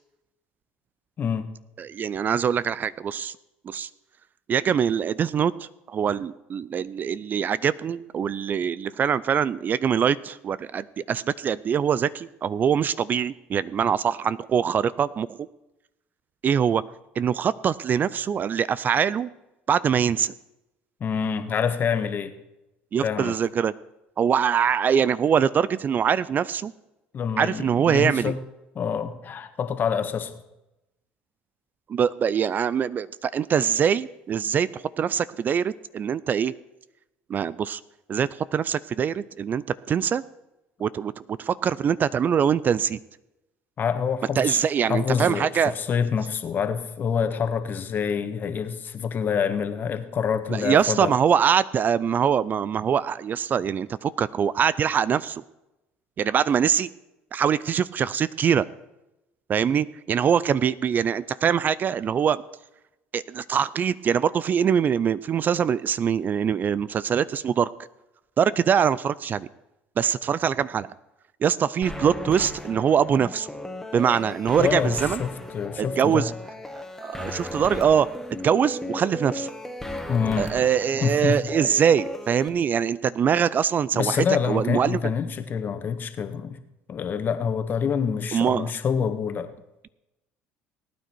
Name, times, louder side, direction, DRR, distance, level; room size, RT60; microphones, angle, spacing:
voice 1, 1.2-1.5 21.0-22.3 23.0-23.3 27.1-28.4 28.7-30.3 43.8-44.6 44.9-51.1 74.6-76.3 80.1-80.5 81.0-81.4 83.9-86.6 86.9-89.5, left 7 dB, 45° left, 8 dB, 1.5 m, -26 dB
voice 2, 1.8-3.3 3.6-3.9 4.5-15.3 16.4-16.8 17.2-19.3 19.7-20.3 22.9-23.7 24.2-26.7 27.4-28.3 31.9-36.5 37.3-37.8 38.1-40.2 40.8-43.0 44.4-45.7 50.5-55.4 56.2-56.9 57.3-58.6 59.5-62.4 63.1-67.7 68.4-69.5 70.0-70.9 71.4-73.5 73.9-75.2 75.8-76.3 77.0-79.5 80.4-85.1 88.3-88.7, right 7 dB, 40° right, 19 dB, 0.5 m, -23 dB
sound 1, 71.8-82.5, left 1 dB, 5° left, 1.8 m, -35 dB
19.0 x 9.3 x 4.6 m, 0.94 s
supercardioid pair, 80°, 5 cm